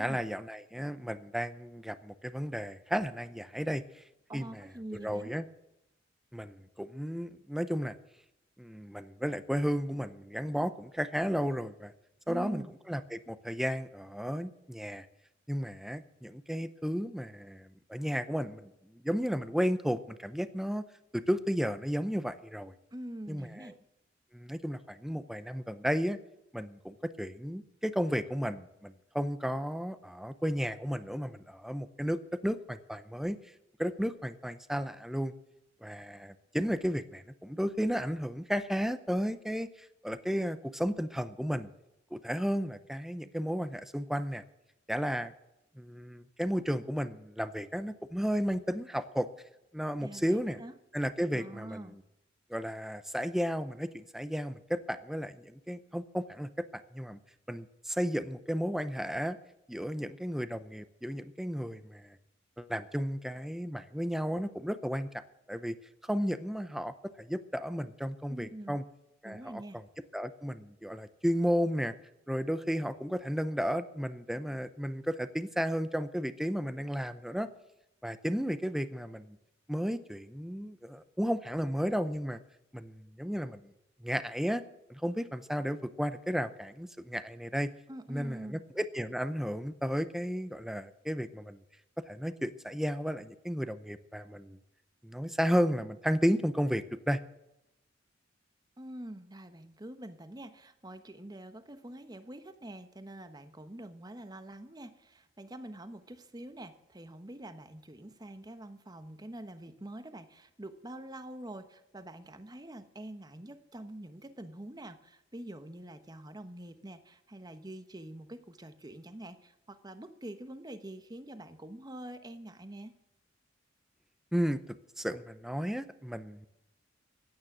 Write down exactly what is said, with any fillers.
Chả là dạo này á, mình đang gặp một cái vấn đề khá là nan giải đây, Ờ, khi mà vừa gì vậy? rồi á, mình cũng nói chung là, ừm, mình với lại quê hương của mình gắn bó cũng khá khá lâu rồi và sau đó mình Ừm, cũng có làm việc một thời gian ở nhà. Nhưng mà á, những cái thứ mà ở nhà của mình, mình giống như là mình quen thuộc, mình cảm giác nó từ trước tới giờ nó giống như vậy rồi. ừm, mình Nhưng mà, hiểu này. ừm, nói chung là khoảng một vài năm gần đây á, mình cũng có chuyển cái công việc của mình, mình không có ở quê nhà của mình nữa mà mình ở một cái nước đất nước hoàn toàn mới, một cái đất nước hoàn toàn xa lạ luôn. Và chính vì cái việc này nó cũng đôi khi nó ảnh hưởng khá khá tới cái, gọi là, cái, a, cuộc sống tinh thần của mình, cụ thể hơn là cái những cái mối quan hệ xung quanh nè. Chả là, ừm, cái môi trường của mình làm việc á, nó cũng hơi mang tính học thuật nó một À, xíu vậy nè, hả? nên là cái Ờ, việc mà mình, gọi là, xã giao, mình nói chuyện xã giao, mình kết bạn với lại những cái không không hẳn là kết bạn, nhưng mà mình xây dựng một cái mối quan hệ giữa những cái người đồng nghiệp, giữa những cái người mà làm chung cái mảng với nhau á, nó cũng rất là quan trọng. Tại vì không những mà họ có thể giúp đỡ mình trong công việc ừm, không, mà đúng rồi họ nha. còn giúp đỡ cho mình, gọi là, chuyên môn nè, rồi đôi khi họ cũng có thể nâng đỡ mình để mà mình có thể tiến xa hơn trong cái vị trí mà mình đang làm nữa đó. Và chính vì cái việc mà mình mới chuyển ờ, cũng hông hẳn là mới đâu, nhưng mà mình, giống như là, mình ngại á, mình không biết làm sao để vượt qua được cái rào cản sự ngại này đây, Ừm, nên là nó ừm, cũng ít nhiều nó ảnh hưởng tới cái, gọi là, cái việc mà mình có thể nói chuyện xã giao với lại những cái người đồng nghiệp và mình nói xa hơn là mình thăng tiến trong công việc được đây. ừm, rồi bạn cứ bình tĩnh nha, mọi chuyện đều có cái phương án giải quyết hết nè, cho nên là bạn cũng đừng quá là lo lắng nha. Bạn cho mình hỏi một chút xíu nè, thì hổng biết là bạn chuyển sang cái văn phòng, cái nơi làm việc mới đó bạn, được bao lâu rồi? Và bạn cảm thấy là e ngại nhất trong những cái tình huống nào? Ví dụ như là chào hỏi đồng nghiệp nè, hay là duy trì một cái cuộc trò chuyện chẳng hạn, hoặc là bất kỳ cái vấn đề gì khiến cho bạn cũng hơi e ngại nè? Ừm, thực sự mà nói á, mình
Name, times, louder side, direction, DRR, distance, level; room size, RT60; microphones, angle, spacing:
voice 1, 0.0-4.0 4.3-4.6 4.9-5.4 6.3-8.0 8.6-11.9 12.3-15.1 15.5-18.7 19.0-20.8 21.1-22.7 23.3-23.7 24.3-26.2 26.5-33.4 33.8-35.3 35.8-41.7 42.1-44.4 44.9-45.3 45.8-49.3 49.7-50.6 50.9-52.0 52.5-56.7 56.9-57.2 57.5-59.4 59.7-62.2 62.6-65.8 66.0-68.8 69.2-69.8 70.1-71.9 72.3-77.5 78.0-79.4 79.7-82.4 82.7-83.7 84.0-84.6 84.9-87.7 88.1-91.6 92.1-94.6 95.0-97.2 124.3-124.6 125.0-126.5, equal, ahead, 12 dB, 0.6 m, -33 dB
voice 2, 4.3-5.3 12.3-12.7 22.9-23.7 50.0-50.7 51.3-52.0 68.3-68.8 69.2-69.8 87.9-88.6 98.8-122.9, right 1 dB, 20° right, 10 dB, 1.0 m, -45 dB
15.0 x 9.5 x 7.3 m, 0.86 s
head